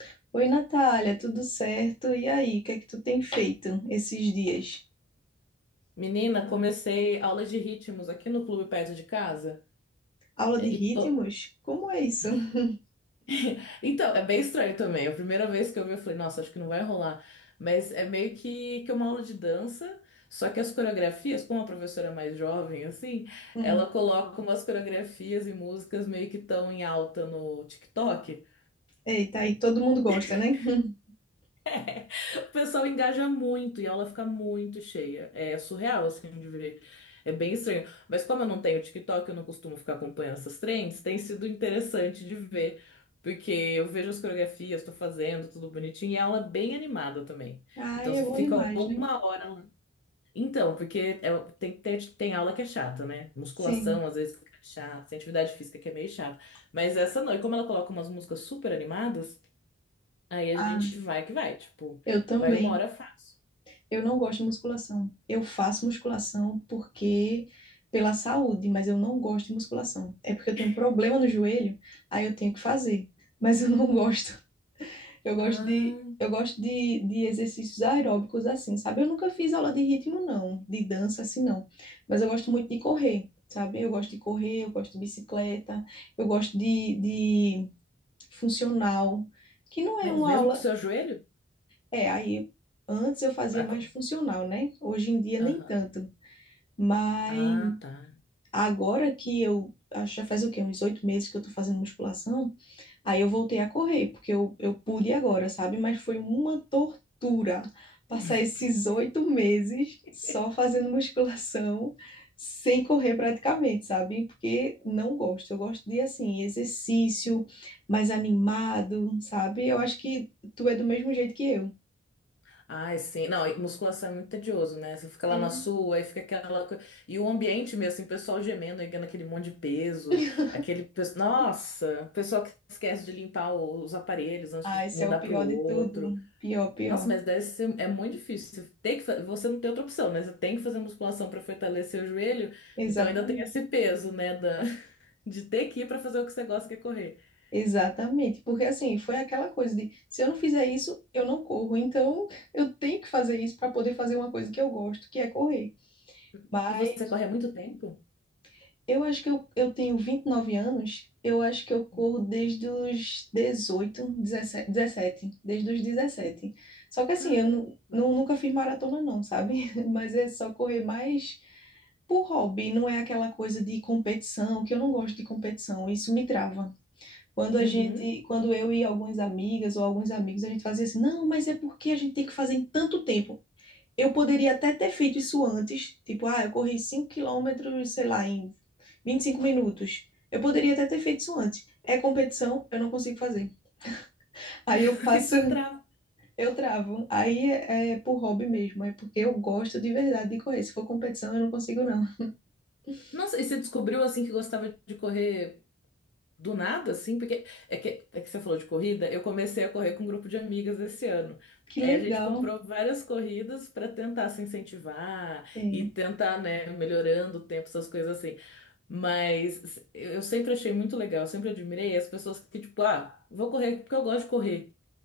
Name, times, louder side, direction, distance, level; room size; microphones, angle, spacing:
voice 1, 0.0-4.8 10.4-12.8 23.5-23.8 29.1-30.9 47.8-49.0 53.7-54.0 60.5-60.9 62.1-62.7 63.9-73.0 73.4-74.4 74.8-75.9 76.2-83.2 83.5-87.7 88.3-89.3 89.7-90.6 91.9-92.5 92.9-96.1 96.8-97.8 98.5-102.5 102.8-107.0 107.2-120.2 120.6-121.7 125.3-125.6 130.1-130.6 134.6-137.1 142.8-143.5 147.5-155.7 156.1-156.2 156.5-157.0 158.9-171.3 172.1-176.7 177.0-183.4 184.0-188.5 189.0-190.0 190.3-193.5 193.8-194.0 194.3-195.5 196.4-202.3 202.9-203.1 211.7-212.5 215.5-215.9, right 1 dB, 25° left, 1.0 m, -28 dB
voice 2, 6.0-9.6 10.6-11.1 13.3-20.0 20.3-28.4 29.4-29.5 30.1-30.7 31.7-43.0 43.2-49.7 50.3-54.3 54.6-59.3 60.3-62.0 62.4-63.1 70.6-70.7 75.4-76.1 90.0-91.2 93.5-93.7 95.4-95.7 97.3-98.1 108.1-108.4 110.2-110.4 122.5-130.2 130.6-136.1 136.9-144.9 145.3-147.2 156.3-158.0 167.2-167.5 167.9-168.0 177.6-178.1 194.7-195.8 203.1-205.6 206.4-211.5 211.8-224.7, left 3 dB, 65° left, 0.5 m, -31 dB
4.3 x 2.6 x 3.2 m
head